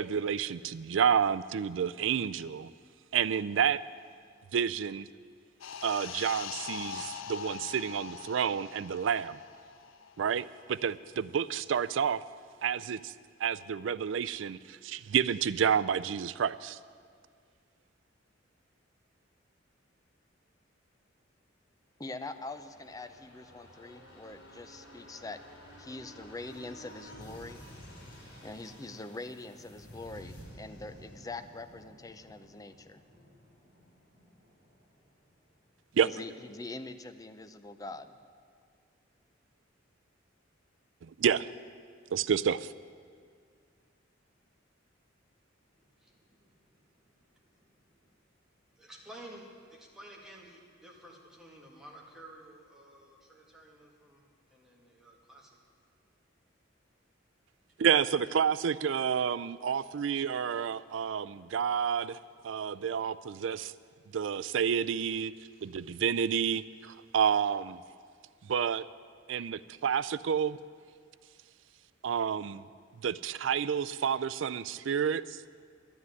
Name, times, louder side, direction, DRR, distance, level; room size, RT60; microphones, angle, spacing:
voice 1, 0.0-2.7 3.1-3.8 4.5-5.1 5.8-9.4 10.2-12.2 12.6-13.1 13.4-16.8 35.9-36.1 41.0-41.5 42.1-42.7 57.8-62.2 62.4-63.7 64.1-65.3 65.6-67.8 68.4-68.9 69.3-70.6 72.0-72.7 73.0-75.4, right 7 dB, 70° right, 17 dB, 0.4 m, -29 dB
sound 1, 5.6-10.7 10.9-11.1, left 7 dB, 90° left, 0.5 m, -42 dB
voice 2, 22.0-25.4 25.8-27.6 28.4-33.0 36.0-38.2, left 2 dB, 20° left, 9 dB, 0.6 m, -44 dB
sound 2, 22.2-35.6 35.9-36.0, equal, 65° left, 4.6 m, -52 dB
voice 3, 45.8-48.2 48.7-55.6, right 1 dB, 5° right, -3 dB, 2.0 m, -53 dB
11.5 x 10.0 x 9.5 m, 2.1 s
head